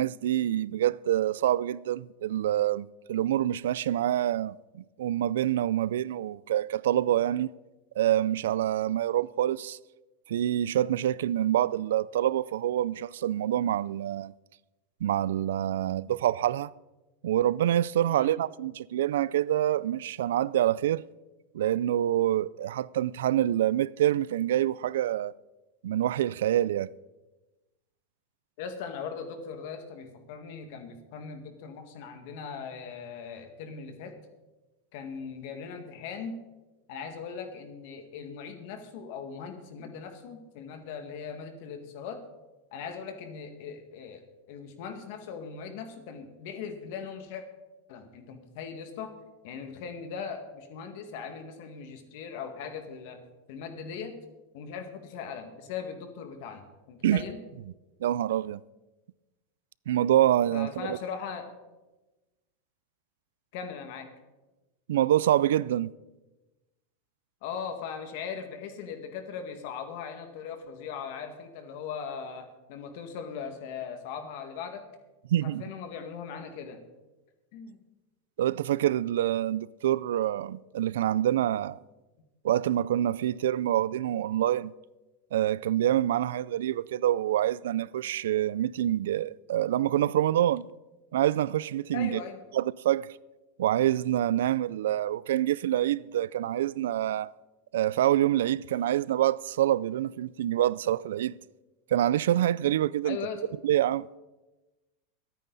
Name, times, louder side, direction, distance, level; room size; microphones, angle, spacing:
voice 1, 0.0-4.6 5.0-7.5 8.0-9.8 10.3-14.3 15.0-16.7 17.2-21.0 21.5-25.3 25.8-26.9 57.0-57.2 58.0-58.6 59.9-61.0 64.9-65.9 75.3-75.6 78.4-81.8 82.4-84.7 85.3-90.6 91.1-92.2 92.5-93.1 93.6-97.3 97.7-101.4 101.9-103.2 103.6-104.2, right 12 dB, 85° right, 0.3 m, -26 dB
voice 2, 18.1-18.4 28.6-34.2 34.9-36.3 36.9-42.2 42.7-44.2 44.5-47.4 47.9-49.1 49.4-53.2 53.5-54.1 54.5-57.4 60.5-61.5 63.5-64.1 67.4-74.8 75.4-76.8 77.5-77.8 91.9-92.4 103.0-103.4, left 6 dB, 50° left, 1.9 m, -39 dB
23.0 x 9.3 x 4.0 m
supercardioid pair, 175°, 0 cm